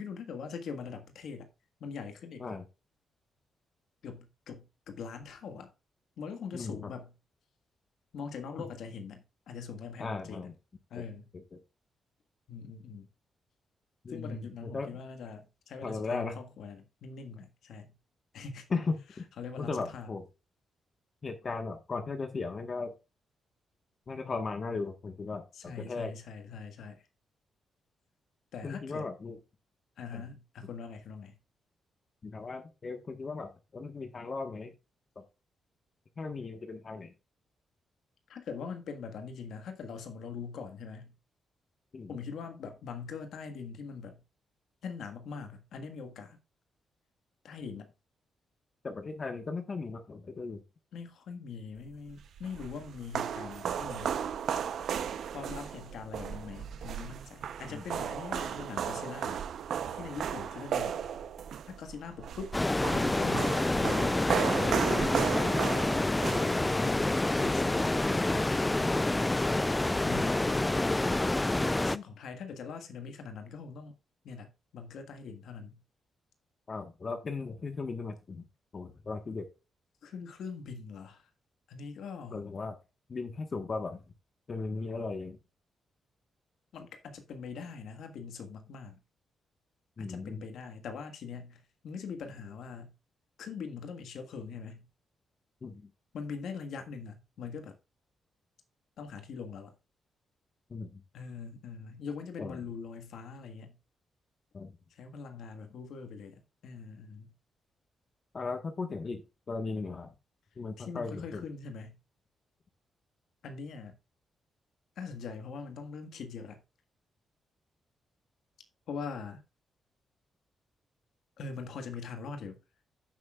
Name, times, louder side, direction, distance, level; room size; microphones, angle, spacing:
voice 1, 0.0-1.5 1.8-2.6 4.0-5.7 6.2-7.1 8.1-10.5 10.9-11.3 12.5-13.1 14.1-17.9 18.3-18.7 19.4-20.1 25.5-27.0 28.5-29.1 30.0-31.4 38.3-41.1 42.1-44.2 44.8-46.4 47.4-47.9 50.9-54.2 54.8-59.4 59.9-61.0 61.7-62.5 62.8-64.8 66.2-67.1 67.4-69.0 69.9-70.5 71.8-73.9 74.2-75.8 80.0-81.3 81.7-82.5 86.7-89.0 90.0-92.9 93.4-94.9 96.1-97.7 99.0-99.7 101.1-103.8 104.9-107.3 110.8-112.0 113.4-114.0 115.0-116.6 118.9-119.4 121.4-122.6, left 5 dB, 80° left, 1.6 m, -42 dB
voice 2, 6.5-6.9 10.0-10.5 10.9-11.0 14.0-14.4 14.6-14.9 15.8-16.4 18.7-19.2 19.6-20.2 21.2-22.9 24.1-26.1 28.6-29.4 30.1-30.2 32.2-34.7 35.2-35.3 36.2-37.1 41.9-42.1 48.8-50.6 57.7-57.8 76.7-78.5 78.7-79.5 82.3-82.7 83.1-84.0 84.5-85.4 90.0-90.4 95.6-95.8 100.7-101.0 102.4-102.6 104.5-104.7 108.3-109.2 109.5-110.1 110.6-111.4, left 4 dB, 45° left, 1.3 m, -37 dB
sound 1, 52.1-67.1, right 8 dB, 75° right, 0.7 m, -35 dB
sound 2, 62.5-72.0, left 2 dB, 20° left, 0.4 m, -28 dB
15.0 x 6.2 x 2.4 m
cardioid pair, 65°, 0 cm